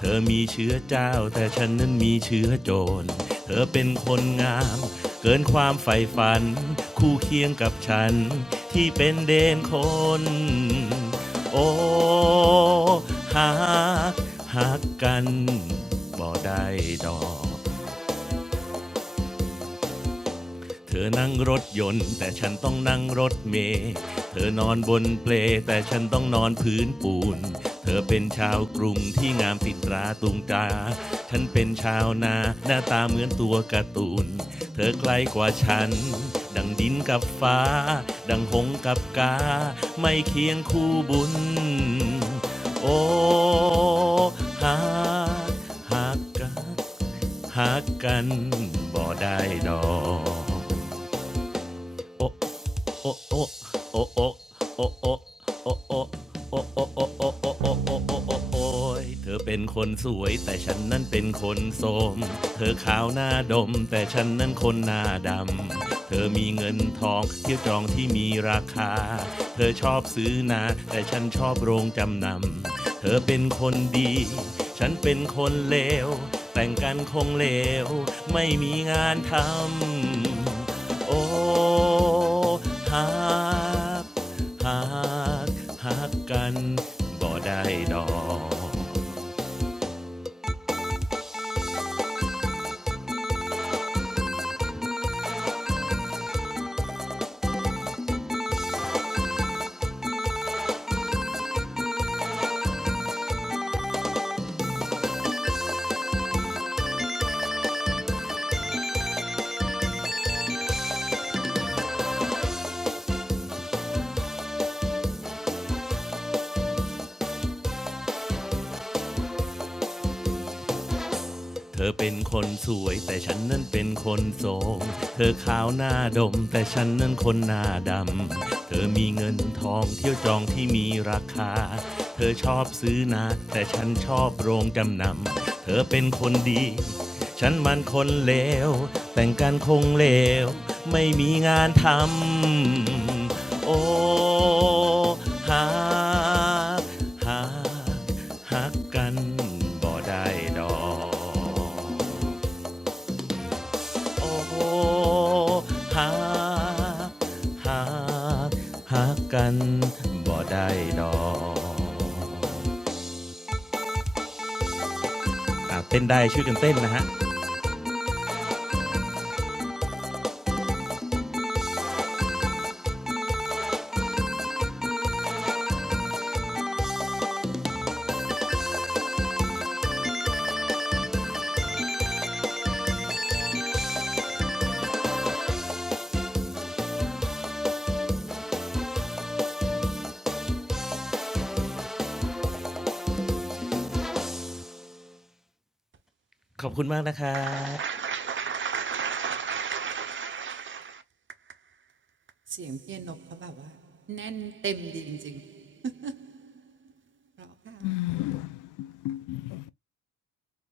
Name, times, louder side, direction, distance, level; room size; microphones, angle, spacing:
voice 1, 0.0-195.2 196.6-197.9, equal, ahead, 0.3 m, -26 dB
sound 1, 57.6-62.4, right 7 dB, 85° right, 1.1 m, -33 dB
voice 2, 197.3-201.0 202.6-203.7 204.1-205.6 206.0-206.1 207.4-207.9, right 6 dB, 40° right, 1.1 m, -34 dB
voice 3, 207.8-209.7, left 17 dB, 90° left, 0.5 m, -32 dB
4.1 x 3.8 x 2.5 m
cardioid pair, 90°, 30 cm